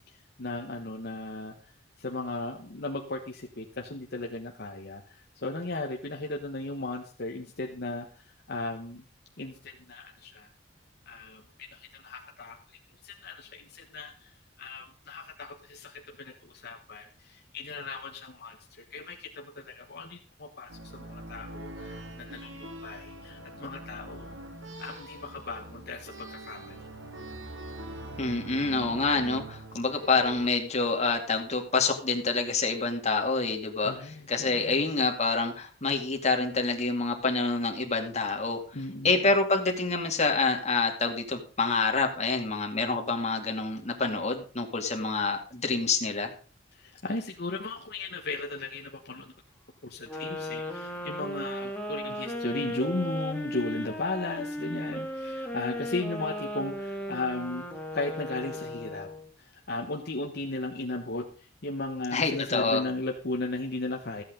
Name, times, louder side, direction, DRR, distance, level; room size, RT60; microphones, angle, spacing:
voice 1, 0.1-1.7 2.0-9.0 9.4-10.5 11.1-14.3 14.6-24.3 24.8-26.8 33.8-34.9 38.7-39.3 46.7-49.3 49.8-57.7 57.9-59.1 59.4-64.2, left 2 dB, 60° left, 2 dB, 1.2 m, -36 dB
sound 1, 20.7-30.5, right 1 dB, 85° right, 2.2 m, -43 dB
voice 2, 28.2-33.9 34.3-38.6 39.0-46.3 62.1-62.8, left 3 dB, 35° left, 3 dB, 2.3 m, -27 dB
sound 2, 50.1-59.3, left 1 dB, 10° left, 1.9 m, -36 dB
14.5 x 8.5 x 5.2 m, 0.40 s
head